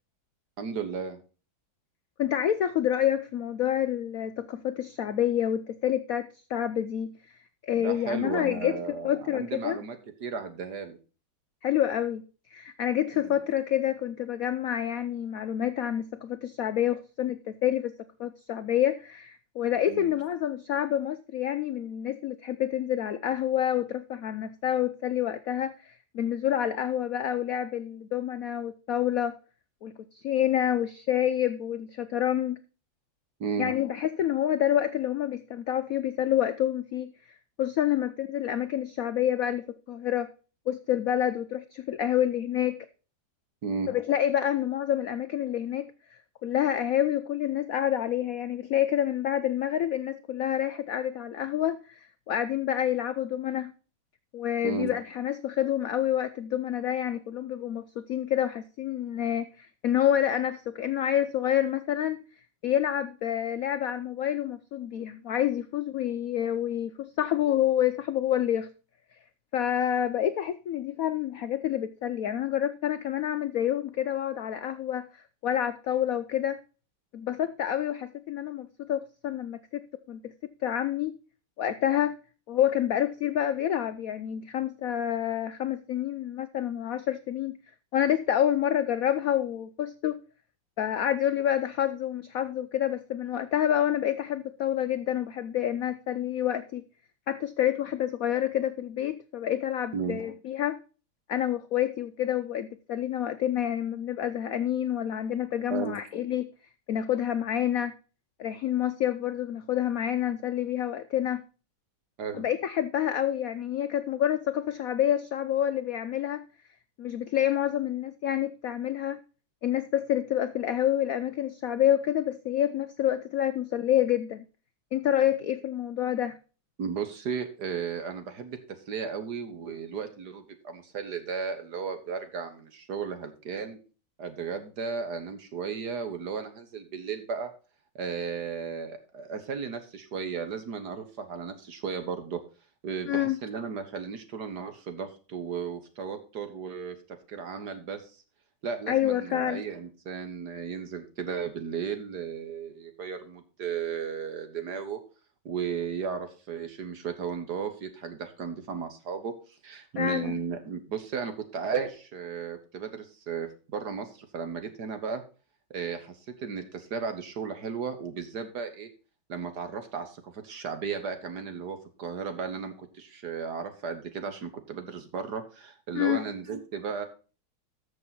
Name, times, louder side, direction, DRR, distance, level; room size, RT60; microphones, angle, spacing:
voice 1, 0.6-1.2 7.7-11.0 13.1-13.4 19.9-20.1 33.4-33.7 43.6-43.9 54.6-54.9 99.9-100.2 105.7-106.0 112.2-112.4 126.8-133.8 134.2-137.5 138.0-142.4 142.8-147.0 147.3-148.1 148.6-155.0 155.5-159.3 159.6-165.2 165.7-168.9 169.3-177.0, right 6 dB, 55° right, 8 dB, 1.8 m, -35 dB
voice 2, 2.2-7.1 7.6-8.7 9.0-9.8 11.6-12.2 12.5-17.9 18.2-29.3 29.8-32.6 33.6-37.1 37.6-40.3 40.7-42.8 43.9-52.0 52.3-53.7 54.3-62.2 62.6-68.7 69.5-76.6 77.1-79.6 80.1-80.3 80.6-81.1 81.6-82.2 82.5-87.6 87.9-90.2 90.8-96.8 97.3-100.8 101.3-106.5 106.9-107.9 108.4-111.4 112.4-116.4 117.0-119.2 119.6-124.4 124.9-126.4 143.1-143.4 148.9-149.6 160.0-160.3 175.9-176.2, left 11 dB, 80° left, 10 dB, 0.7 m, -28 dB
13.5 x 6.3 x 4.2 m, 0.35 s
omnidirectional pair, 2.2 m